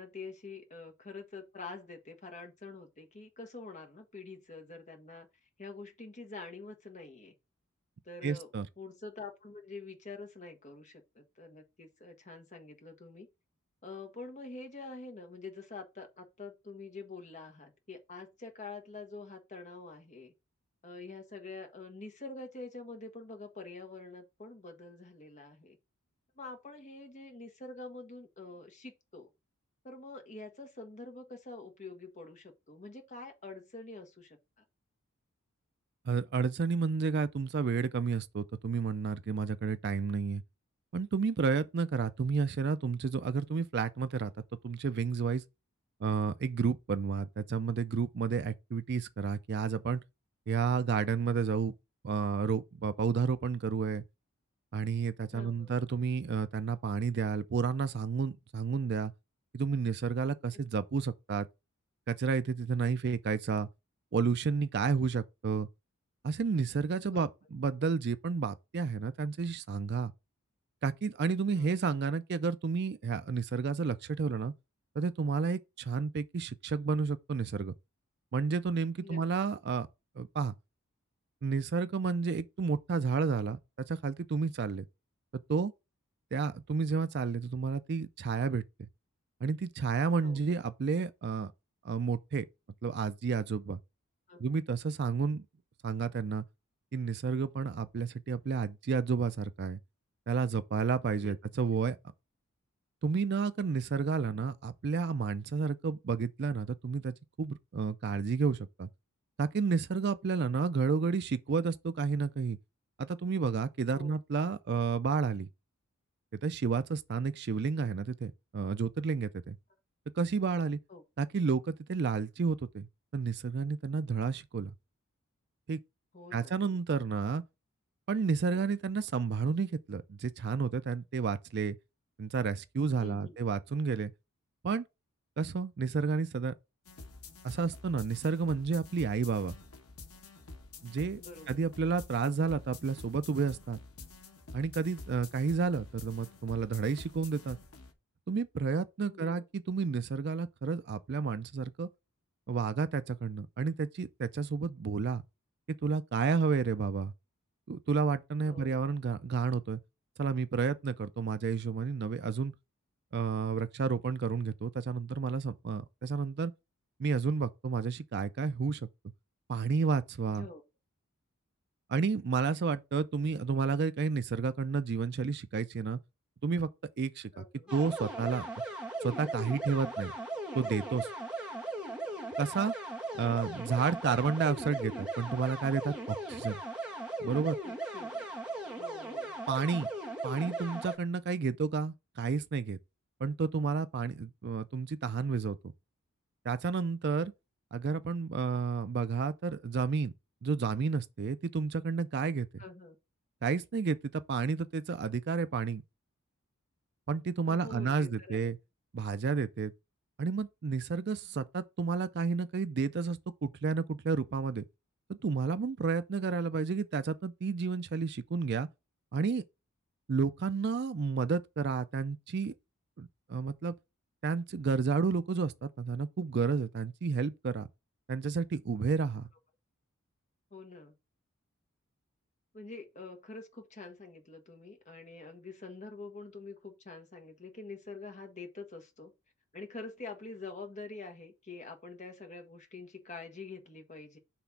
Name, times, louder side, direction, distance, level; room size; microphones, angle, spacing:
voice 1, 0.0-5.3 5.6-7.3 8.0-8.5 8.8-13.3 13.8-20.3 20.8-25.8 26.4-29.3 29.8-34.6 55.3-55.7 67.0-67.3 71.5-71.7 79.0-79.2 90.2-90.4 94.3-94.4 101.2-101.3 113.9-114.1 120.9-121.0 126.1-126.5 133.0-133.4 141.1-141.6 149.1-149.4 158.4-158.8 170.3-170.6 173.2-173.3 177.3-177.7 187.6-188.3 188.8-189.3 202.6-203.0 207.5-208.5 230.5-230.9 232.5-239.1 239.5-244.2, left 3 dB, 35° left, 1.3 m, -46 dB
voice 2, 8.2-8.7 36.1-40.4 40.9-44.3 44.6-45.4 46.0-50.0 50.5-51.7 52.0-54.0 54.7-59.1 59.5-61.5 62.1-63.7 64.1-65.7 66.2-70.1 70.8-74.5 75.0-77.7 78.3-79.9 80.2-80.6 81.4-84.8 85.3-85.7 86.3-88.9 89.4-91.5 91.8-92.5 92.8-93.8 94.4-95.5 95.8-96.4 96.9-99.8 100.3-102.0 103.0-108.9 109.4-112.6 113.0-115.5 116.3-119.6 120.2-120.8 121.2-124.7 125.7-125.8 126.3-127.4 128.1-131.8 132.2-134.1 134.6-134.8 135.4-136.5 137.4-139.6 140.8-141.2 141.5-143.8 144.5-147.6 148.3-151.9 152.5-155.2 155.7-157.1 157.7-159.8 160.2-162.5 163.1-166.5 167.0-168.9 169.5-170.5 171.9-176.0 176.4-176.7 177.0-177.4 177.7-178.5 179.0-180.1 180.5-181.1 182.4-182.7 183.1-186.6 187.2-187.6 189.5-189.9 190.2-192.8 193.2-195.6 196.5-197.3 197.7-200.1 200.4-202.6 203.4-205.8 207.1-208.6 208.9-209.7 210.2-214.6 215.1-218.7 219.1-219.4 220.1-222.5 223.0-223.7 224.2-227.7 228.1-229.3, right 5 dB, 50° right, 0.4 m, -31 dB
sound 1, 136.9-147.9, left 3 dB, 80° left, 1.2 m, -49 dB
sound 2, 177.7-191.0, right 2 dB, 5° right, 1.7 m, -38 dB
5.8 x 3.4 x 5.7 m
head